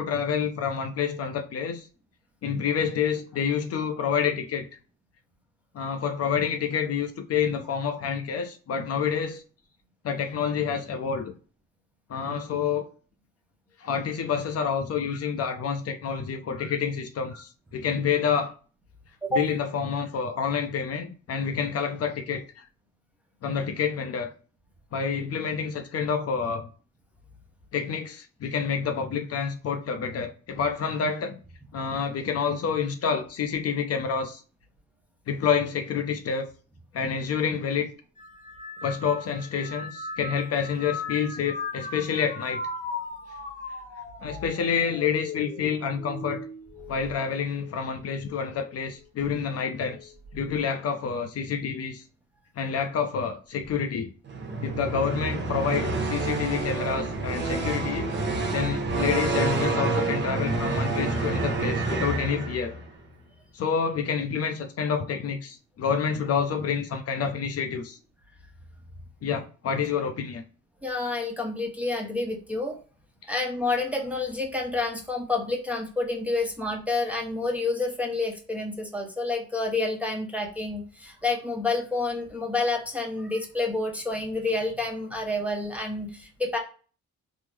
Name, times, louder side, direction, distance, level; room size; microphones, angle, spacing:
voice 1, 0.0-1.9 2.4-4.7 5.7-9.4 10.0-11.3 12.1-12.9 13.8-18.5 19.3-22.6 23.4-24.3 24.9-26.7 27.7-31.4 31.7-34.4 35.3-36.5 36.9-37.9 38.8-42.6 44.2-46.4 46.9-52.0 52.6-54.1 54.6-58.1 58.5-62.8 63.5-68.0 69.2-70.4 73.2-73.3, left 6 dB, 55° left, 0.5 m, -28 dB
sound 1, 38.2-47.8 48.2-48.8 49.8-50.1, left 3 dB, 25° left, 1.0 m, -38 dB
sound 2, 54.3-62.9, right 3 dB, 35° right, 0.8 m, -28 dB
voice 2, 70.8-72.8 73.3-86.6, left 3 dB, 5° right, 0.7 m, -29 dB
3.6 x 2.0 x 3.1 m
cardioid pair, 90°, 30 cm